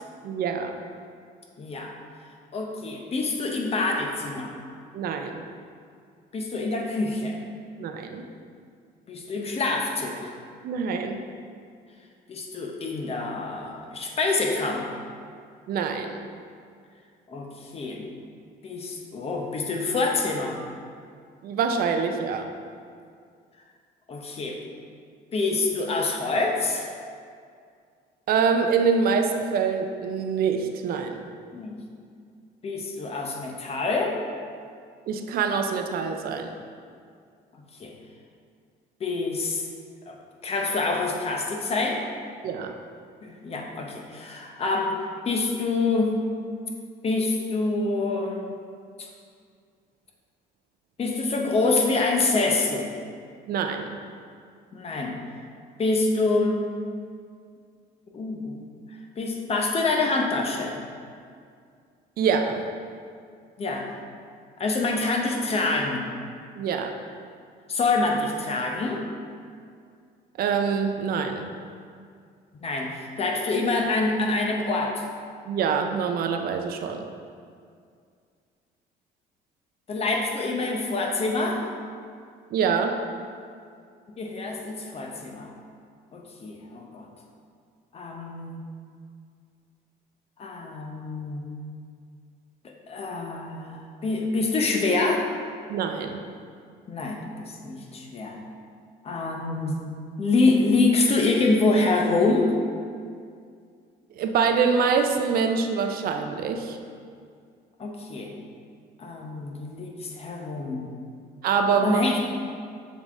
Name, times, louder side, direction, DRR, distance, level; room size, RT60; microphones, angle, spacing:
voice 1, 0.2-0.8 4.9-5.4 7.8-8.2 10.6-11.2 15.7-16.3 21.4-22.5 28.3-31.2 35.1-36.5 42.4-42.7 53.5-54.0 62.2-62.6 66.6-66.9 70.4-71.5 75.5-77.1 82.5-83.0 95.7-96.2 104.2-106.8 111.4-112.0, right 6 dB, 65° right, 5 dB, 0.5 m, -25 dB
voice 2, 1.6-1.9 2.5-4.5 6.3-7.4 9.1-10.3 12.3-15.0 17.3-18.0 18.6-20.6 24.1-24.6 25.3-27.0 31.5-31.8 32.6-34.1 37.8-37.9 39.0-39.6 40.1-40.2 40.4-42.0 43.2-44.9 45.2-46.1 47.0-48.5 51.0-52.9 54.7-55.2 55.8-56.6 58.1-58.5 59.2-60.8 63.6-63.9 64.6-66.0 67.7-69.0 72.5-75.0 79.9-81.7 84.2-85.5 86.1-87.1 87.9-88.6 90.4-91.4 92.9-95.3 96.9-98.4 99.0-99.8 100.2-102.5 107.8-108.3 109.0-110.8 111.8-112.2, left 3 dB, 35° left, 0 dB, 0.9 m, -26 dB
7.1 x 3.7 x 3.6 m, 2.2 s
cardioid pair, 110°, 17 cm